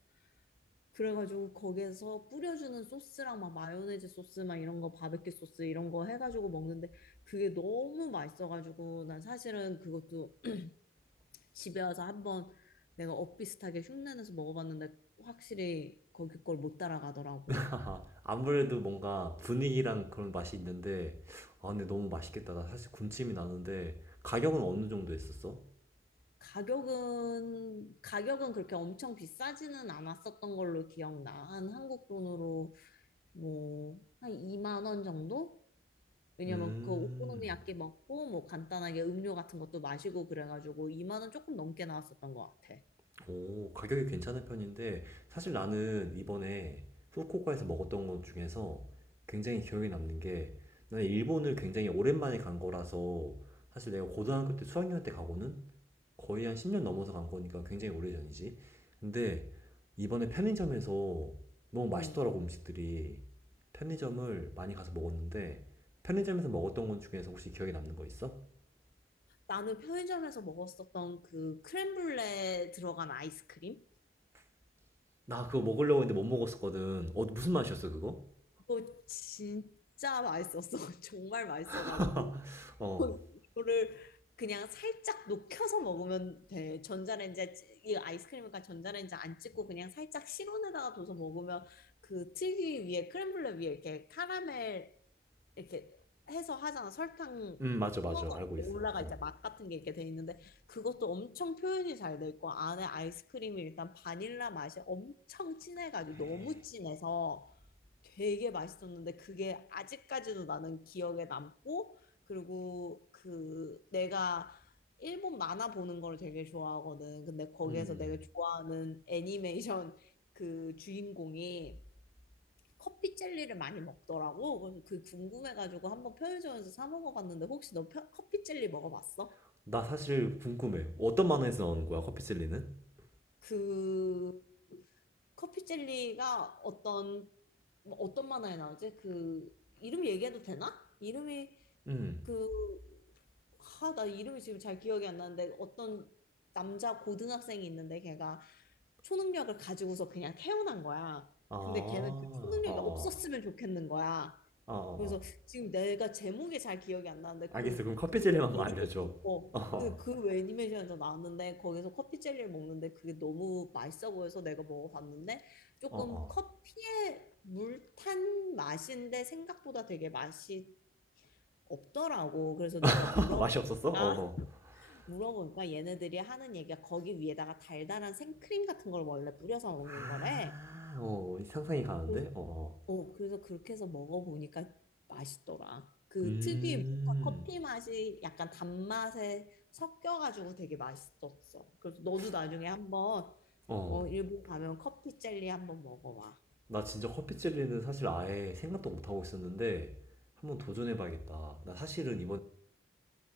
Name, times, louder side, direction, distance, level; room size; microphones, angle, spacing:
voice 1, 0.9-10.7 11.6-12.6 13.0-17.7 26.4-32.9 33.3-35.6 36.4-42.8 61.9-62.2 69.5-73.8 78.7-79.7 80.0-82.3 83.0-94.9 95.6-96.0 96.3-97.6 98.0-107.5 108.0-112.0 112.3-114.6 115.0-120.0 120.4-121.8 122.8-129.4 133.4-134.4 134.7-134.8 135.4-137.3 137.8-139.5 139.8-141.6 142.3-143.0 143.6-146.1 146.6-148.6 149.0-151.3 151.6-154.4 155.0-157.8 158.3-170.7 171.7-173.4 173.9-174.5 174.8-180.5 182.1-182.3 182.9-184.8 185.1-193.3 193.9-196.4, left 4 dB, 55° left, 0.5 m, -39 dB
voice 2, 17.5-24.0 24.2-25.7 36.5-37.4 43.2-46.8 47.1-48.9 49.3-50.6 50.9-53.5 53.7-55.7 56.2-59.5 60.0-61.4 61.7-63.2 63.7-65.6 66.0-68.5 75.3-78.2 81.7-83.0 97.6-98.7 99.0-99.1 117.6-118.0 129.7-132.8 141.9-142.2 151.5-153.1 154.7-155.2 157.5-159.1 159.5-159.9 165.9-166.3 172.8-174.3 174.9-175.1 179.9-182.8 186.2-187.4 193.7-194.0 196.7-200.0 200.4-202.4, equal, 15° right, 1.1 m, -36 dB
18.5 x 6.5 x 9.9 m
head